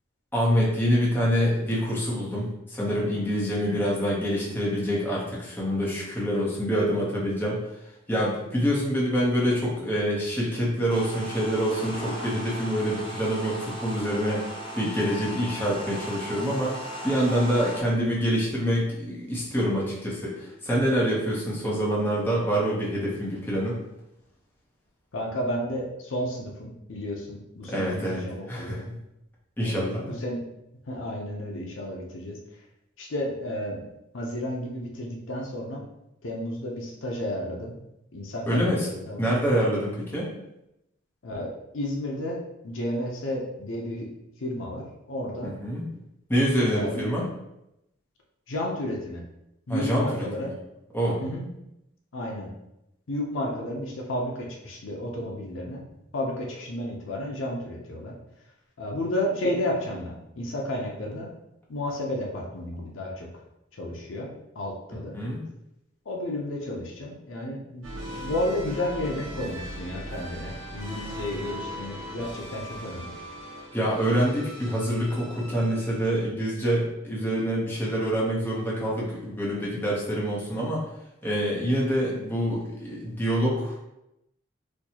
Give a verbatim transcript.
Ahmet, yeni bir tane dil kursu buldum. Sanırım İngilizcemi biraz daha geliştirebilecek, artık sonunda şükürler olsun bir adım atabileceğim. Ya biliyorsun beni, ben böyle çok e, şirketler olsun şeyler olsun, çok bir hedefim, öyle bir planım yok. Futbol üzerine bir gelecek inşa etmeye çalışıyorum ama bir yandan da kendimi geliştirmek istiyorum açıkçası. Sen neler yapıyorsun son zamanlarda? Var mı bir hedefin, bir planın? Kanka ben de son sınıfım biliyorsun. Bu sene Evet, evet. bitireceğim okulu. Bu, İnşallah. bu sene aynen öyle inşallah bitireceğiz. İşte e, Haziran gibi bitirdikten sonra Temmuz'da bir staj ayarladım. İnsan Öyle mi? kaynaklarında var. Nerede ayarladın peki? E, İzmir'de C M S diye bir firma var. Hı Orada hı. Ne üzerine bu e, firma? jant üretimi. Ha, Büyük jant markalara üretimi. hı O. hı, aynen. Büyük markaların işte fabrika çıkışlı otomobillerine fabrika çıkışından itibaren jant üretiyorlar. Ee, Burada şeyde yapacağım ben. İnsan kaynaklarında muhasebe departmanı gibi daha çok çalışıyor. Alt Hı dalı. hı. O bölümde çalışacağım. Yani bu arada güzel bir hedef koymuşsun ya kendine. İngilizceyi geliştirmek gerçekten çok önemli. Ya öğrendik, bir hazırlık okurken lisede İngilizce üzerine bir şeyler öğrenmek zorunda kaldık. Bölümdeki derslerim olsun ama e, yine de bu e, diyalog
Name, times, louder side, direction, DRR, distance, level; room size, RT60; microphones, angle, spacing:
voice 1, 0.3-7.6 8.1-23.8 27.7-28.9 29.6-30.2 38.5-38.9 39.2-40.3 45.4-45.8 46.3-47.3 49.7-50.5 50.9-51.2 65.1-65.4 73.7-80.9 81.2-83.8, equal, 10° left, -6 dB, 0.9 m, -26 dB
sound 1, 10.9-17.8, equal, 25° left, 0.5 m, -37 dB
voice 2, 25.1-28.8 29.6-29.8 30.2-30.4 30.9-32.4 33.0-33.9 34.1-35.8 36.2-37.7 38.1-39.2 41.2-44.1 44.4-45.5 46.7-47.0 48.5-49.2 49.7-50.5 51.2-51.5 52.1-52.5 53.1-55.8 56.1-58.1 58.8-61.3 61.7-63.3 63.7-64.3 64.6-65.1 66.1-67.9 68.2-73.1, left 1 dB, 75° left, 0 dB, 0.6 m, -32 dB
sound 2, 67.8-76.2, equal, 80° right, 0.9 m, -39 dB
4.4 x 2.3 x 2.8 m, 0.86 s
head